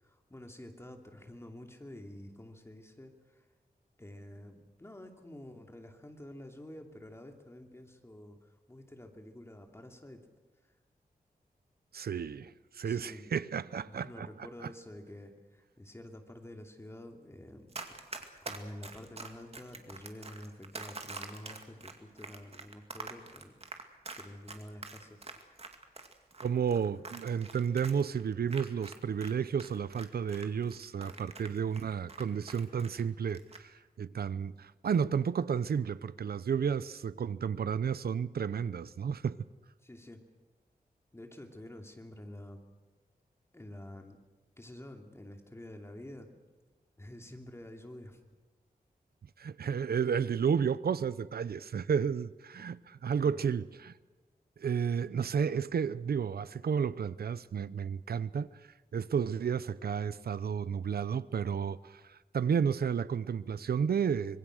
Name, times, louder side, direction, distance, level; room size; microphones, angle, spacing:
voice 1, 0.0-3.5 4.0-10.2 10.6-10.7 12.8-13.3 13.9-17.7 18.4-25.3 31.0-31.3 39.8-40.2 41.1-42.6 43.5-44.2 44.6-46.4 47.0-48.2 53.2-53.4, left 1 dB, 15° left, 2.7 m, -49 dB
voice 2, 11.9-14.7 26.4-39.4 49.4-53.9 54.6-58.5 58.9-64.4, right 7 dB, 85° right, 0.8 m, -32 dB
Run, 17.7-29.3 29.6-33.0 33.3-33.6, right 3 dB, 40° right, 2.3 m, -45 dB
25.5 x 21.5 x 6.5 m
wide cardioid pair, 125°, 16 cm